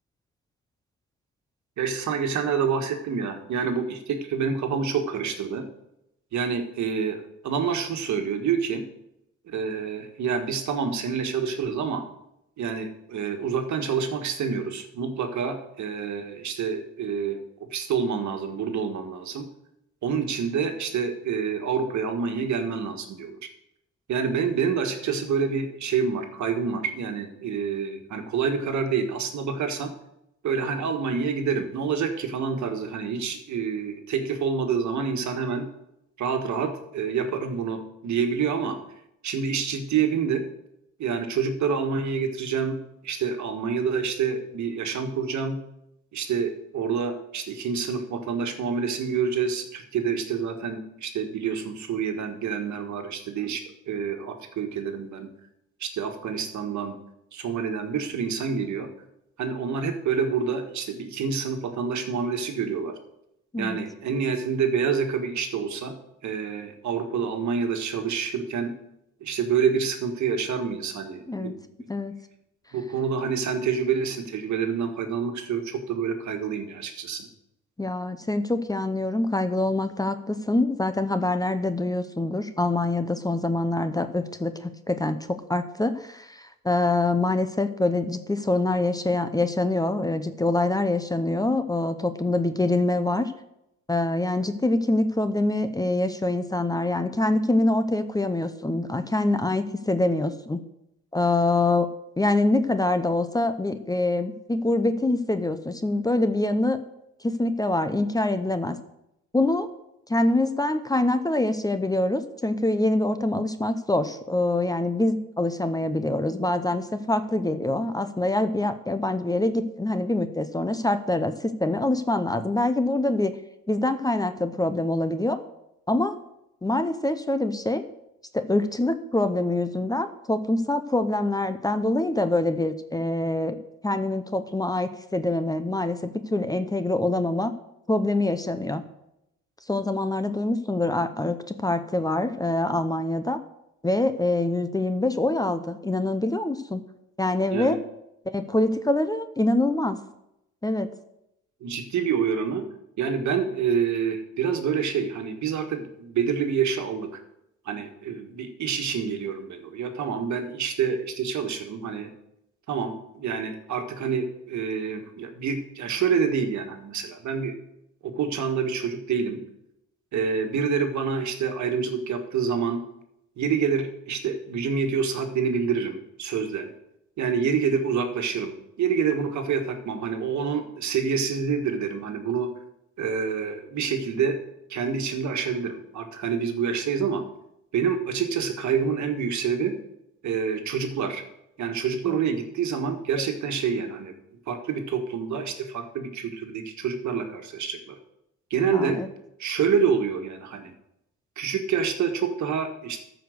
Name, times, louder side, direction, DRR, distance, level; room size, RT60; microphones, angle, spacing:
voice 1, 1.8-5.6 6.3-7.2 7.4-8.8 9.5-12.0 12.6-17.4 17.7-19.5 20.0-23.4 24.1-29.9 30.4-35.7 36.2-38.8 39.2-40.4 41.0-42.8 43.0-45.6 46.1-55.3 55.8-57.0 57.3-58.9 59.4-62.9 63.6-66.0 66.2-68.7 69.2-71.6 72.7-77.3 147.5-147.8 151.6-152.6 153.0-157.1 157.6-162.1 162.7-167.5 168.0-169.4 170.1-172.8 173.4-176.7 177.2-182.5 183.0-184.4 184.7-187.2 187.7-189.8 190.2-191.2 191.6-194.1 194.5-198.0 198.5-199.0 199.4-200.7 201.4-203.0, right 6 dB, 70° right, 5 dB, 1.6 m, -27 dB
voice 2, 77.8-93.3 93.9-100.6 101.1-101.9 102.2-106.8 107.2-108.8 109.3-109.7 110.1-123.3 123.7-125.4 125.9-126.2 126.6-127.8 128.3-133.6 133.8-137.5 137.9-138.8 139.7-143.4 143.8-146.8 147.2-147.8 148.3-150.0 150.6-150.9 192.1-192.2 198.7-199.1, left 2 dB, 10° left, 10 dB, 0.8 m, -25 dB
13.5 x 5.1 x 6.4 m, 0.83 s
cardioid pair, 90°, 30 cm